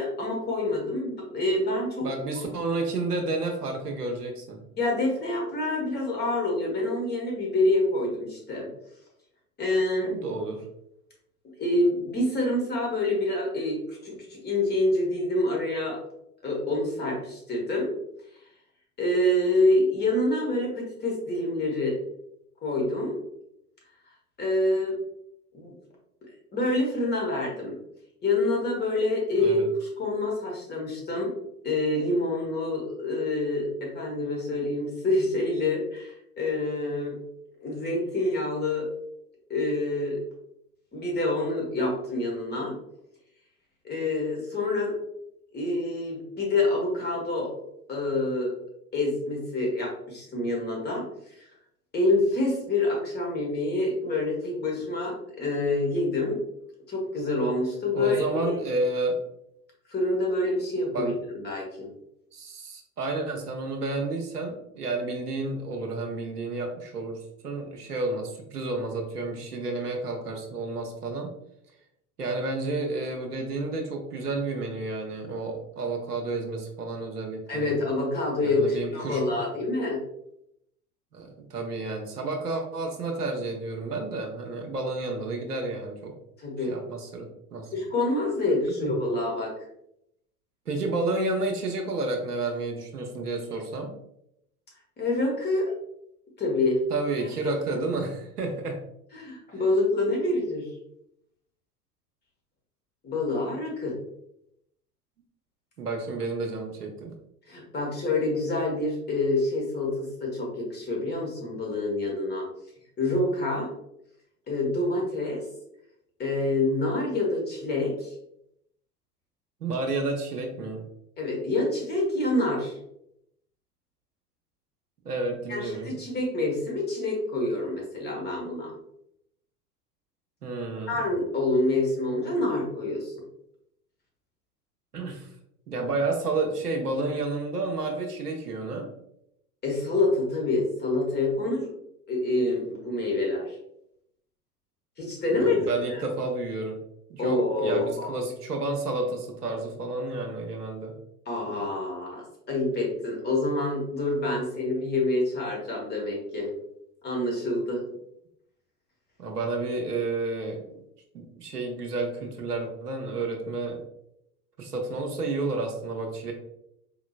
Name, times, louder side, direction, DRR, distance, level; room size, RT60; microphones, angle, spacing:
voice 1, 0.0-2.1 4.8-8.7 9.6-10.1 11.6-16.0 16.4-17.9 19.0-22.0 22.6-23.2 24.4-24.9 25.5-25.7 26.5-27.7 28.2-31.3 31.6-37.1 37.6-38.9 39.5-40.2 40.9-42.7 43.8-45.0 45.5-47.5 47.9-48.5 48.9-51.1 51.4-51.5 51.9-56.4 56.9-58.6 59.9-61.9 77.5-80.0 86.4-86.7 87.7-89.5 95.0-95.7 96.4-96.8 97.4-97.5 99.1-100.7 103.0-104.0 107.5-112.5 113.0-113.8 114.5-115.4 116.2-118.1 121.2-122.7 125.5-128.7 130.9-133.1 139.6-141.7 142.1-143.6 145.0-146.0 147.2-148.2 151.2-156.5 157.0-157.8, left 2 dB, 20° left, -1 dB, 1.4 m, -27 dB
voice 2, 2.0-4.6 10.0-10.6 29.4-29.7 57.9-59.2 60.9-61.1 62.3-71.3 72.2-77.7 78.4-79.4 81.1-86.1 86.7-87.7 88.8-88.9 90.7-93.9 96.9-98.8 99.5-99.6 105.8-107.1 119.6-120.8 125.0-125.9 130.4-131.0 134.9-135.3 135.7-138.9 145.4-146.8 147.1-150.9 159.2-160.6 161.1-163.8 164.6-166.3, right 3 dB, 90° right, 2 dB, 0.7 m, -31 dB
4.5 x 2.9 x 2.4 m, 0.77 s
figure-of-eight pair, 85°, 45 cm